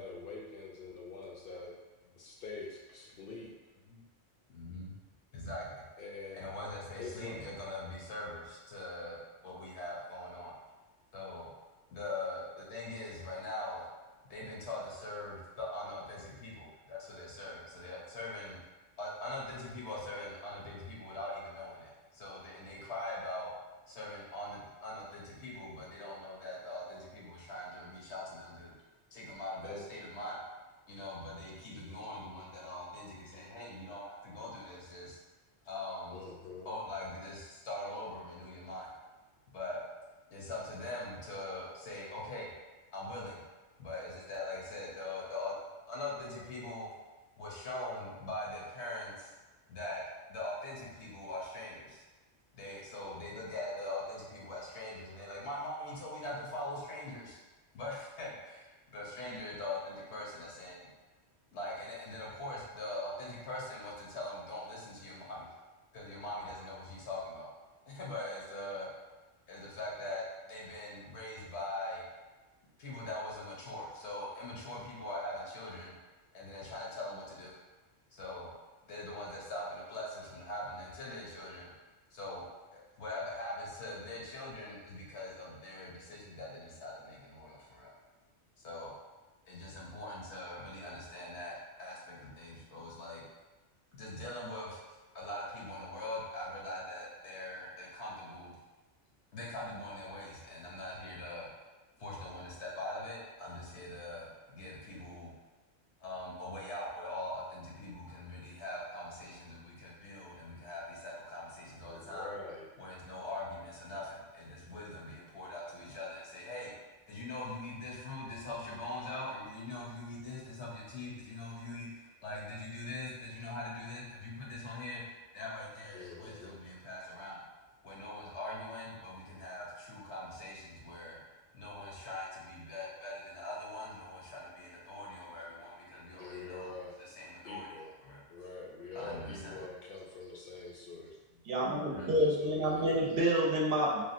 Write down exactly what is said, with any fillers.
awakens and the ones that stay asleep. Mm-hmm. Exactly. And, and the ones that stay asleep, they're gonna be servers to what we have going on. So the the thing is, right now, they've been taught to serve the unauthentic people. That's what they're serving. So they're serving unauthentic people are serving unauthentic people without even knowing it. So they, and they cry about serving un, unauthentic people, but they don't know that the authentic people are trying to reach out to them to take them out of that state of mind. You know, but they keep ignoring the ones that are authentic and saying, hey, you don't have to go through this. Just um, oh, like just start over and renew your mind. But it's up to them to say, okay, I'm willing. But it's just that, like I said, the, the unauthentic people were shown by their parents that the authentic people are strangers. They so they look at the authentic people as strangers, and they're like, my mom told me not to follow strangers. But the stranger is the authentic person that's saying, like, and, and then of course the authentic person wants to tell them, don't listen to your mommy, because your mommy doesn't know what she's talking about. But it's uh, it's the fact that they've been raised by people that wasn't mature. So immature people are having children and then trying to tell them what to do. So they're the ones that stopping the blessings from happening to their children. So whatever happens to their children is because of their decisions that they decide to make in order for them. So it's just important to really understand that aspect of things. So it's like just dealing with a lot of people in the world, I realize that they're they're comfortable. They're comfortable in their ways, and I'm not here to force no one to step out of it. I'm just here to give people um, a way out where all authentic people can really have conversations and we can build and we can have these type of conversations all the time. Right. Where there's no arguments or nothing. And there's wisdom being poured out to each other and say, hey, did you know if you eat this fruit, this helps your bones out? Or did you know if you eat this, this helps your teeth? Did you know if you eat, like, did you do this? Did you know how to do this? If you put this on here, that right there is wisdom being passed around. Where no one's arguing, but we can have true conversations where no one's trying to be better, better than the other one, no one's trying to be an authority over everyone because we already know the same authority. Right, we all people come from the same source. Yeah, I'm good, man. I'm in the building, my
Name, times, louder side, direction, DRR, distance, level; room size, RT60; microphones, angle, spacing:
voice 1, 0.0-1.7 2.2-3.5 6.0-6.4 7.0-7.4 29.6-30.1 36.1-36.7 53.0-53.2 111.9-112.7 125.9-126.5 136.2-137.0 137.4-137.9 138.3-141.2 142.1-143.3, left 3 dB, 65° left, -2 dB, 0.7 m, -45 dB
voice 2, 4.5-4.9 5.3-5.9 6.3-10.5 11.1-11.5 11.9-13.8 14.3-18.6 19.0-23.5 23.9-28.7 29.1-30.4 30.9-35.2 35.7-36.2 36.6-38.9 39.5-39.8 40.3-42.5 42.9-43.4 43.8-45.5 45.9-46.9 47.4-49.3 49.7-50.0 50.3-52.0 52.5-57.4 57.7-60.9 61.5-65.5 65.9-67.5 67.9-68.9 69.5-72.0 72.8-75.9 76.3-77.5 78.1-78.5 78.8-81.7 82.1-82.5 82.7-87.9 88.6-88.9 89.5-93.2 93.9-98.5 99.3-101.5 102.0-105.3 106.0-112.3 112.8-116.7 117.1-125.0 125.3-127.4 127.8-131.2 131.5-138.2 138.9-139.6 140.6-141.5 141.9-142.1, left 2 dB, 80° left, -3 dB, 1.1 m, -42 dB
voice 3, 141.5-144.0, equal, 65° right, -3 dB, 0.7 m, -29 dB
3.4 x 2.3 x 2.5 m, 1.2 s
omnidirectional pair, 1.1 m